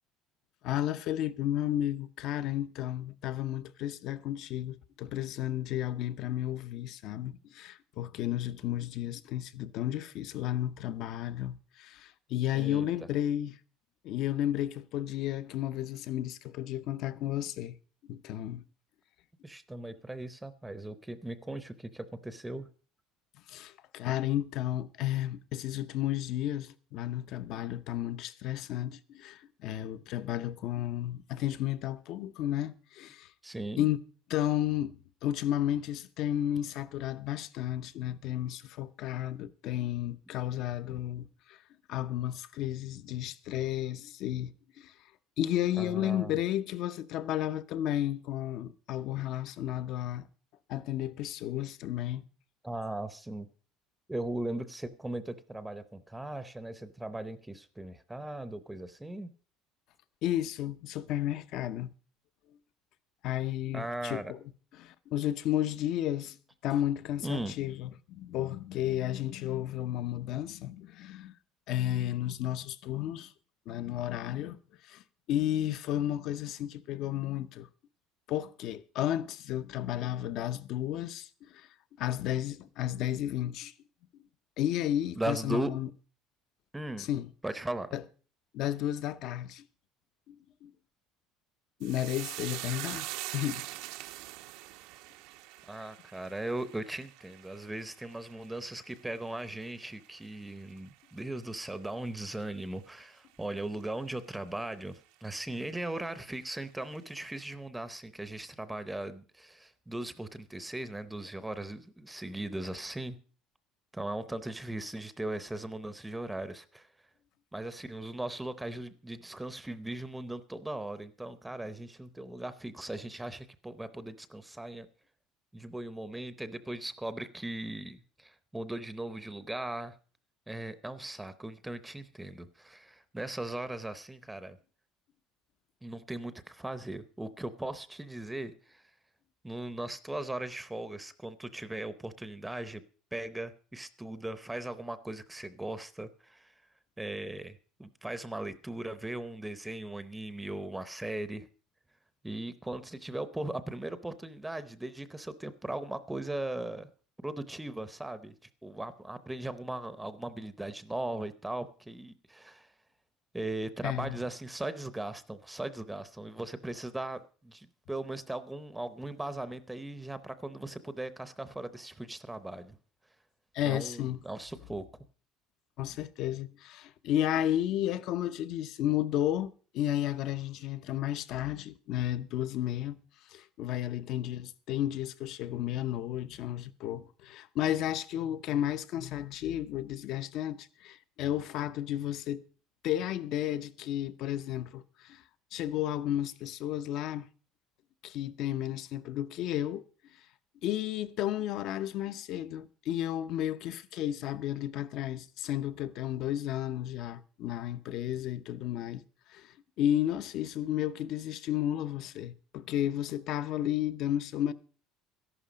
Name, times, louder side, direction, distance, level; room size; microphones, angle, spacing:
voice 1, 0.6-13.6 14.0-17.8 18.1-18.6 23.5-33.3 33.8-34.0 34.3-41.6 41.9-44.9 45.4-50.3 50.7-52.2 60.2-61.9 63.2-64.4 64.8-66.4 66.6-71.3 71.7-73.3 73.7-74.6 74.8-75.0 75.3-77.7 78.3-81.7 82.0-83.7 84.6-85.9 87.0-87.3 87.9-88.0 88.5-89.6 90.3-90.4 90.6-90.7 91.8-93.1 93.3-93.7 163.8-164.2 173.5-174.2 175.8-183.0 183.3-192.4 192.8-195.2 195.5-197.3 198.0-199.9 200.6-209.0 209.3-214.5, left 12 dB, 55° left, 0.7 m, -33 dB
voice 2, 12.5-12.9 19.4-22.7 33.4-33.9 45.8-46.3 52.6-53.5 54.1-59.3 63.7-64.3 67.2-67.5 85.2-85.7 86.7-87.1 87.4-87.9 95.7-113.2 113.9-116.9 117.5-124.9 125.5-130.0 130.5-134.6 135.8-138.8 139.4-142.8 143.1-146.5 147.0-151.5 152.2-156.9 157.2-158.3 158.6-162.7 163.3-172.8 173.6-174.9 198.6-198.7, right 1 dB, 5° right, 0.7 m, -38 dB
sound 1, 91.8-100.4 100.7-101.4 101.7-101.9, right 15 dB, 80° right, 0.9 m, -43 dB
13.5 x 11.5 x 5.1 m
cardioid pair, 155°, 0 cm